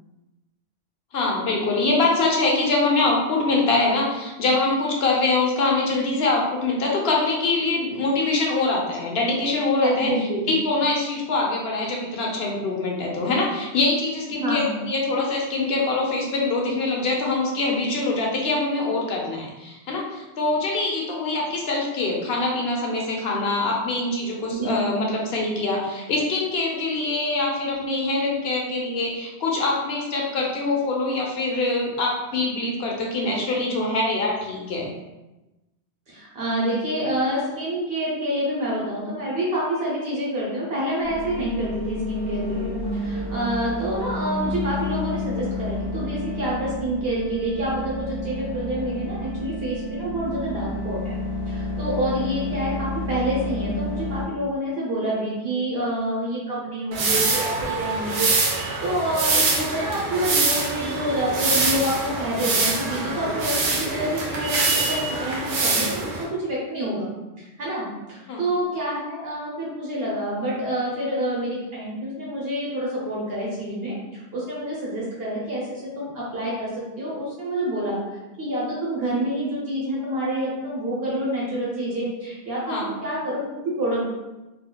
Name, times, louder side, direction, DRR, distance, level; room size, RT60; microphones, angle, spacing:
voice 1, 1.1-10.1 10.5-34.9 68.3-68.4 82.6-83.0, left 3 dB, 70° left, -1 dB, 0.9 m, -24 dB
voice 2, 9.7-10.5 14.4-14.8 24.5-25.0 36.1-51.2 51.5-58.5 58.8-78.0 78.4-84.1, right 1 dB, 65° right, -6 dB, 1.0 m, -27 dB
sound 1, 41.0-54.2, left 1 dB, 25° right, 1.5 m, -30 dB
sound 2, 56.9-66.3, right 3 dB, 85° right, 0.9 m, -24 dB
3.9 x 2.6 x 2.2 m, 1.0 s
omnidirectional pair, 1.1 m